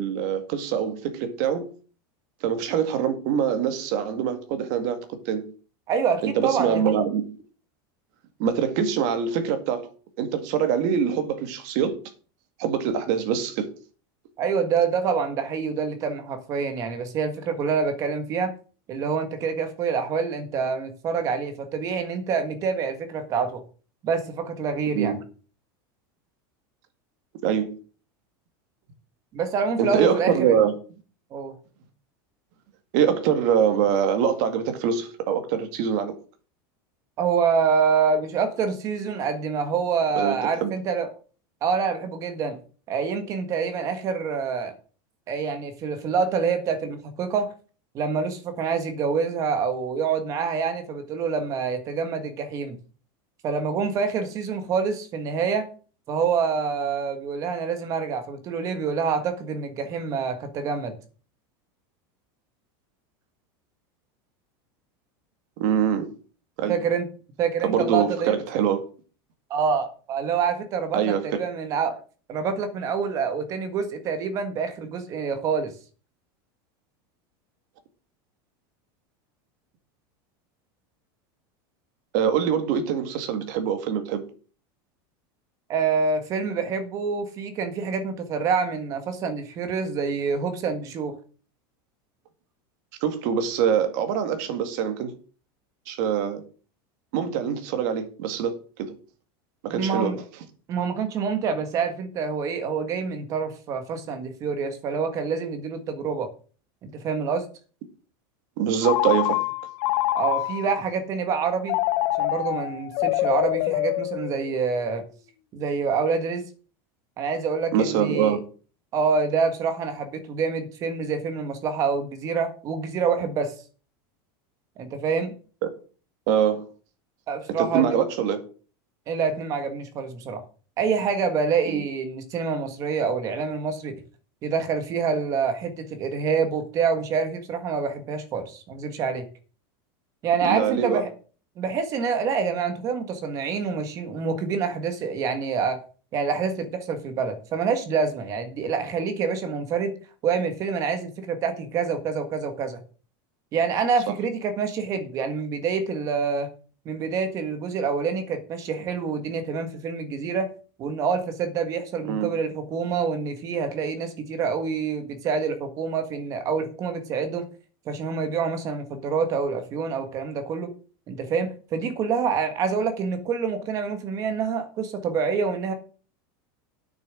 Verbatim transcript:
القصه او الفكر بتاعه، فما فيش حاجه تحرمه. هم الناس عندهم اعتقاد، احنا عندنا اعتقاد تاني. ايوه انت اكيد بس طبعا ما, يعني. ما, ما تركزش مع الفكره بتاعته، انت بتتفرج عليه لحبك للشخصيات، حبك للاحداث، بس كده. ايوه ده ده طبعا ده حقيقي، وده اللي تم حرفيا يعني. بس هي الفكره كلها انا بتكلم فيها، اللي هو انت كده كده في كل الاحوال انت متفرج عليه، فالطبيعي ان انت متابع الفكره بتاعته بس فقط لا غير يعني. مم. ايوه. بس على العموم في انت الاول ايه وفي اكتر الاخر أوه. ايه اكتر آه، لقطه عجبتك في لوسيفر، او اكتر سيزون عجبك هو مش اكتر سيزون قد ما هو آه، انت عارف انت بتحبه؟ لو اه لا انا بحبه جدا. آه، يمكن تقريبا اخر آه، يعني في في اللقطه اللي هي بتاعت المحققه، لما لوسيفر كان عايز يتجوزها او يقعد معاها يعني، فبتقول له لما يتجمد الجحيم. فلما جم في اخر سيزون خالص في النهايه، فهو بيقول لها انا لازم ارجع، فبتقول له ليه؟ بيقول لها اعتقد ان الجحيم آه، قد تجمد. امم ايوه. فاكر انت فاكر كان انت برضه اللقطه فكرة دي؟ كانت حلوه. اه فاللي هو عارف انت ربط لك ايوه تقريبا فاكر. من أو... ربط لك من اول وتاني جزء تقريبا باخر جزء خالص. آه، قول لي برضه ايه تاني مسلسل بتحبه او فيلم بتحبه؟ آه فيلم بحبه، في كان في حاجات متفرعه من فاست اند فيوريوس زي هوبس اند شو. شفته، بس آه، عباره عن اكشن بس، يعني ما كانش آه، ممتع ان انت تتفرج عليه، بس ده كده ما كانش حلو ما أوي. ما ما كانش ممتع، بس عارف انت هو ايه، هو جاي من طرف فاست اند فيوريوس، فاللي هو كان لازم نديله التجربه. انت فاهم القصد؟ بالظبط، ايوه فاهم. اه في بقى حاجات تانية بقى عربي، عشان برضو ما نسيبش العربي. في حاجات مثلا زي زي اولاد رزق. انا عايز اقول لك مثلا ان اه اه ده بصراحة انا حبيته جامد. فيلم زي فيلم المصلحة او الجزيرة، والجزيرة واحد بس. انت فاهم؟ اه آه، انت بصراحة الاتنين ما ال- عجبكش ولا ايه؟ الا اتنين ما عجبنيش خالص بصراحة. اي حاجة بلاقي ان السينما المصرية او الاعلام المصري يدخل فيها ال- حتة الارهاب وبتاع ومش عارف ايه، بصراحة ما بحبهاش خالص، ما اكذبش عليك. يعني عارف لا انت ليه بقى؟ بح... بحس ان لا يا جماعه انتوا كده متصنعين وماشيين ومواكبين احداث يعني آه، يعني الاحداث اللي بتحصل في البلد، فملهاش لازمه يعني. دي... لا خليك يا باشا منفرد واعمل فيلم، انا عايز الفكره بتاعتي كذا وكذا وكذا وكذا. يعني انا صح. فكرتي كانت ماشيه حلو يعني من بدايه ال... من بدايه الجزء الاولاني كانت ماشيه حلو والدنيا تمام في فيلم الجزيره، وان اه الفساد ده بيحصل من قبل امم الحكومه، وان فيه هتلاقي ناس كتيره قوي بتساعد الحكومه في ان او الحكومه بتساعدهم عشان هم يبيعوا مثلا المخدرات او الافيون او الكلام ده كله. انت فاهم؟ فدي كلها ع- عايز اقول لك ان كل مقتنع مليون في المية انها قصة طبيعية وانها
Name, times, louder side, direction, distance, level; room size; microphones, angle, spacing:
voice 1, 0.0-1.7 2.4-5.5 6.2-7.2 8.4-9.9 10.2-12.0 12.6-13.7 24.9-25.2 27.4-27.7 29.8-30.7 32.9-36.1 40.2-40.7 65.6-66.1 66.6-66.8 67.6-68.8 70.9-71.4 82.1-84.3 93.0-95.1 95.9-96.4 97.1-98.9 99.6-100.2 108.6-109.4 117.7-118.4 125.6-125.7 126.3-126.6 127.6-128.4 131.7-131.9 140.4-141.0 162.1-162.3, right 8 dB, 50° right, 2.0 m, -24 dB
voice 2, 5.9-6.8 14.4-18.5 18.9-23.6 24.0-25.2 29.3-30.6 31.3-31.5 37.2-41.1 41.6-42.6 42.9-44.7 45.3-47.5 47.9-52.8 53.4-55.6 56.1-60.9 66.7-67.1 67.4-68.4 69.5-72.0 72.3-75.7 85.7-91.1 99.7-100.2 100.7-106.3 106.8-107.5 110.1-111.8 112.2-115.0 115.5-116.4 117.2-118.4 118.9-123.5 124.8-125.3 127.3-128.0 129.1-130.4 130.8-133.9 134.4-139.2 140.2-141.1 141.6-145.8 146.1-149.9 150.2-152.8 153.5-156.5 156.8-160.5 160.8-167.5 167.9-170.7 171.1-175.7, right 5 dB, 25° right, 1.6 m, -26 dB
Telephone, 108.8-110.8 111.7-114.7, left 16 dB, 40° left, 0.6 m, -25 dB
8.9 x 7.0 x 7.6 m
supercardioid pair, 175°, 12 cm